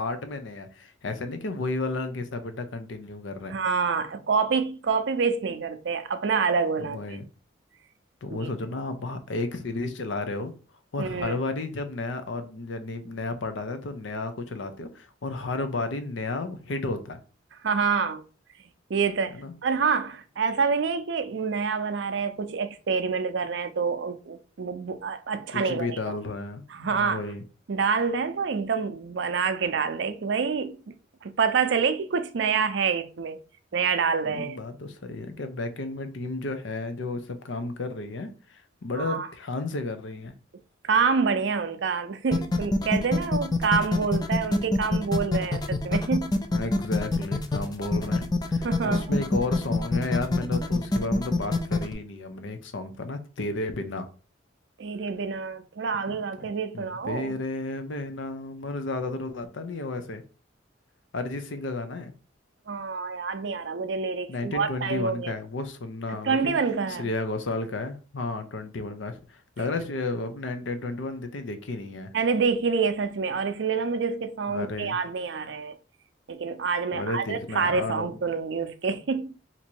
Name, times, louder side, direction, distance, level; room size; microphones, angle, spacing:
voice 1, 0.0-3.5 6.8-7.3 8.2-10.5 10.9-17.2 19.3-19.5 25.5-27.4 34.2-40.3 46.5-54.1 56.1-56.5 56.7-60.2 61.1-62.1 64.3-66.6 67.0-72.1 74.5-75.0 76.9-78.1, left 2 dB, 80° left, 0.6 m, -32 dB
voice 2, 3.5-7.0 8.4-8.5 11.0-11.4 17.6-18.2 18.9-26.2 26.7-27.2 27.7-30.9 31.2-33.4 33.7-34.6 38.9-39.3 40.8-46.3 48.6-49.2 54.8-57.4 62.7-65.3 66.1-67.1 72.1-75.8 76.3-79.3, right 5 dB, 65° right, 0.5 m, -27 dB
sound 1, 42.3-51.9, left 2 dB, 20° left, 0.3 m, -25 dB
2.9 x 2.6 x 4.4 m
head